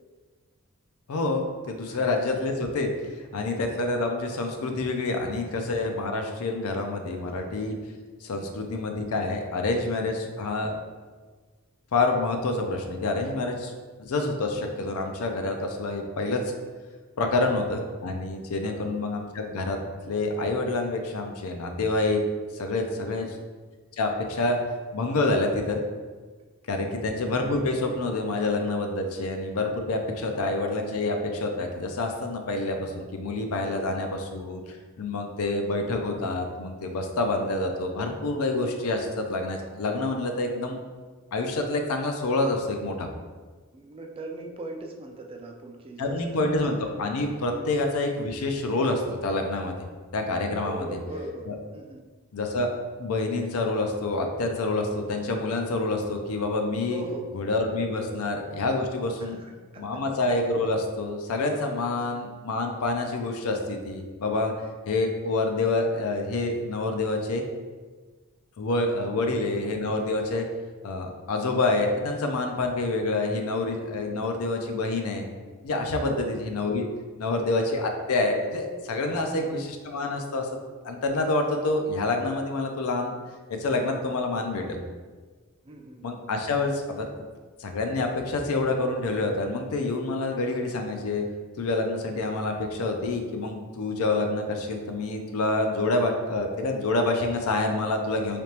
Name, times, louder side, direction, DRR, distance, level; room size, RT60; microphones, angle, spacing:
voice 1, 1.1-2.9 3.3-7.7 8.2-10.7 11.9-13.7 14.0-16.4 17.2-19.8 20.0-22.2 22.5-23.3 24.0-24.6 24.9-25.8 26.7-40.8 41.3-43.1 46.0-49.7 50.1-50.8 51.5-51.6 52.3-52.7 53.0-57.0 57.3-59.4 59.8-64.5 64.9-67.4 68.6-70.5 70.8-75.3 75.6-76.9 77.2-80.5 80.8-83.1 83.5-84.8 86.0-87.3 87.6-91.2 91.6-98.4, left 2 dB, 75° left, 4 dB, 0.5 m, -27 dB
voice 2, 7.1-7.5 8.4-8.7 10.0-10.1 17.3-17.5 18.6-18.9 23.0-23.3 26.8-26.9 30.2-30.4 33.6-34.0 43.7-46.4 47.5-47.6 50.6-51.5 51.7-52.0 56.9-57.2 58.1-58.2 59.2-60.0 69.1-69.4 76.0-76.3 79.1-79.5 85.6-86.2, right 2 dB, 25° right, 2 dB, 0.3 m, -40 dB
3.4 x 2.9 x 2.9 m, 1.4 s
head